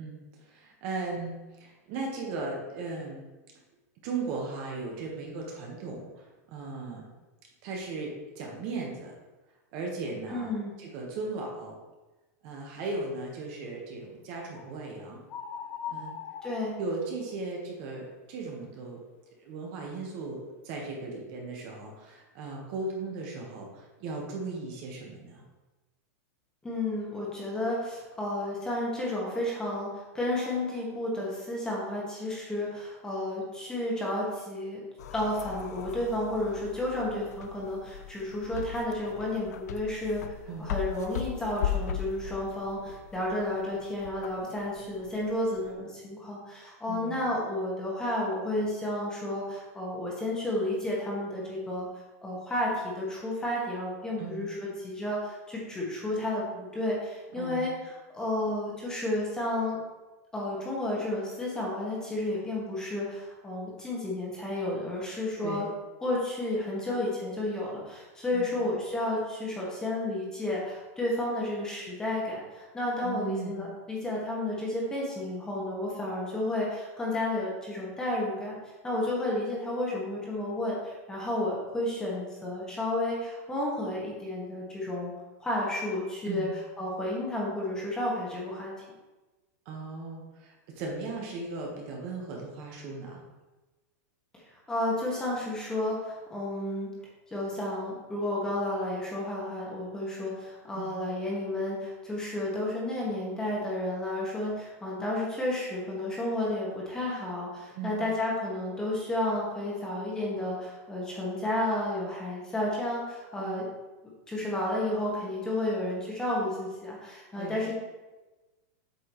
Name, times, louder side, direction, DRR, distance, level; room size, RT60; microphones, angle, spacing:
voice 1, 0.0-3.3 4.0-7.1 7.6-9.1 9.7-10.5 10.8-11.8 12.4-15.2 15.9-16.2 16.8-19.0 19.4-25.4 40.5-40.7 46.9-47.2 54.2-54.4 57.3-57.7 65.4-65.6 68.3-68.6 73.0-73.6 86.2-86.5 89.6-93.2 100.7-101.0 107.7-108.0 113.4-113.6 117.3-117.6, right 3 dB, 40° right, 0 dB, 1.3 m, -37 dB
voice 2, 10.3-10.7 16.4-16.7 26.6-34.8 35.1-40.2 40.6-51.9 52.2-59.8 60.3-65.7 66.0-78.6 78.8-85.1 85.4-86.5 86.8-88.7 94.7-96.9 97.3-113.7 114.3-117.7, left 1 dB, 10° left, -4 dB, 1.5 m, -32 dB
sound 1, 14.5-14.8 15.3-17.3, left 8 dB, 25° left, 0.6 m, -40 dB
sound 2, 35.0-45.7, left 9 dB, 90° left, 0.5 m, -38 dB
8.3 x 6.2 x 3.1 m, 1.1 s
supercardioid pair, 170°, 9 cm